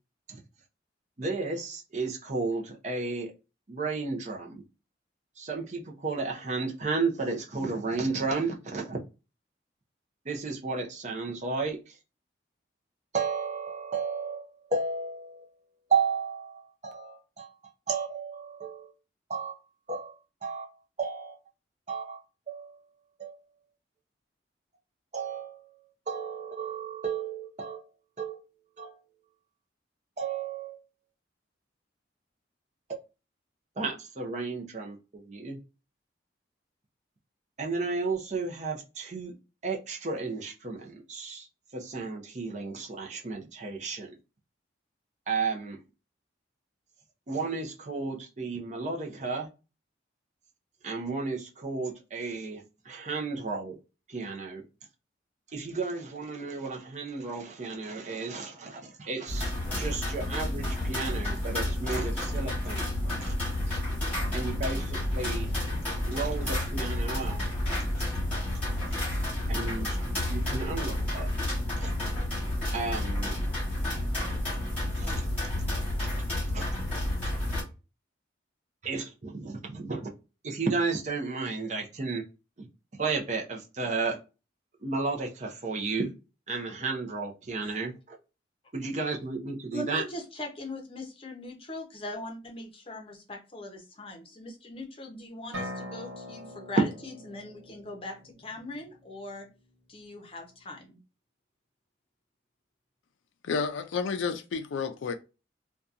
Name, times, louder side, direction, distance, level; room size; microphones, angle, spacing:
voice 1, 1.2-3.3 3.7-4.6 5.4-9.0 10.2-12.0 13.1-15.5 15.9-17.5 17.9-18.9 19.3-19.5 19.9-20.7 21.0-21.4 21.9-22.2 22.5-22.9 23.2-23.4 25.1-25.8 26.1-27.9 28.2-28.4 28.8-29.0 30.2-30.8 33.8-35.6 37.6-39.3 39.6-41.5 41.7-44.2 45.3-45.8 47.3-49.5 50.8-53.8 54.1-54.6 55.5-62.8 63.2-63.3 63.7-63.8 64.3-65.5 65.9-67.4 69.5-71.3 71.8-71.9 72.7-73.4 74.9-75.3 76.5-76.7 78.8-80.1 80.4-82.2 82.6-82.7 82.9-84.2 84.8-86.1 86.5-88.2 88.7-90.0, right 4 dB, 40° right, 0.5 m, -33 dB
sound 1, 59.3-77.6, left 1 dB, 10° left, 1.3 m, -30 dB
voice 2, 89.7-96.9 97.3-99.5 99.9-101.0, left 2 dB, 30° left, 0.6 m, -40 dB
sound 2, 95.5-99.3, equal, 75° right, 1.2 m, -43 dB
voice 3, 103.4-105.1, left 5 dB, 85° left, 0.4 m, -30 dB
2.7 x 2.3 x 2.4 m
head